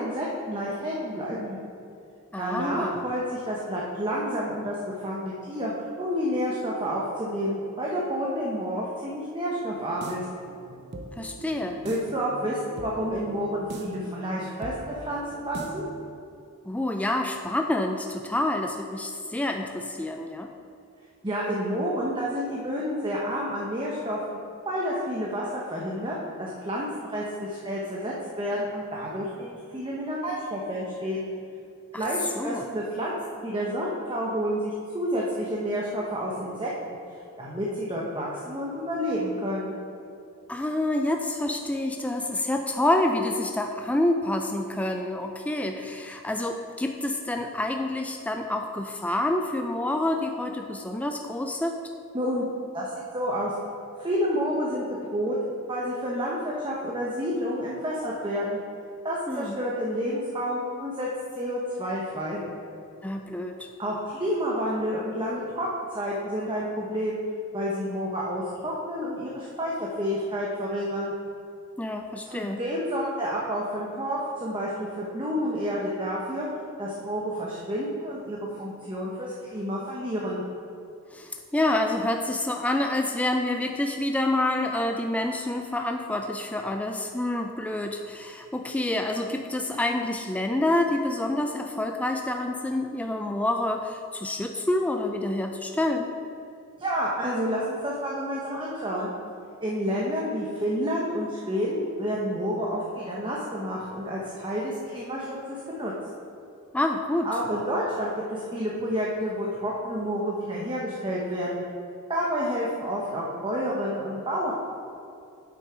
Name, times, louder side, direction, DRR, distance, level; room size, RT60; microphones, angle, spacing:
voice 1, 0.0-1.6 2.4-10.3 11.8-15.8 21.2-24.4 24.7-31.2 32.0-37.0 37.4-39.7 52.1-52.4 52.7-53.5 54.0-54.8 55.1-55.4 55.7-58.6 59.0-61.1 61.4-62.4 63.8-67.2 67.5-71.1 72.2-76.5 76.8-80.4 96.8-99.1 99.6-105.9 107.2-111.6 112.1-114.5, equal, 20° right, -5 dB, 0.9 m, -29 dB
voice 2, 2.3-2.9 11.2-11.8 16.7-20.5 31.9-32.1 32.4-32.6 40.5-51.8 59.3-59.5 63.0-63.7 71.8-72.6 81.1-96.1 106.7-107.3, left 1 dB, 5° left, 4 dB, 0.3 m, -27 dB
sound 1, 9.7-16.2, right 3 dB, 50° right, 0.7 m, -41 dB
7.9 x 6.1 x 5.0 m, 2.5 s
head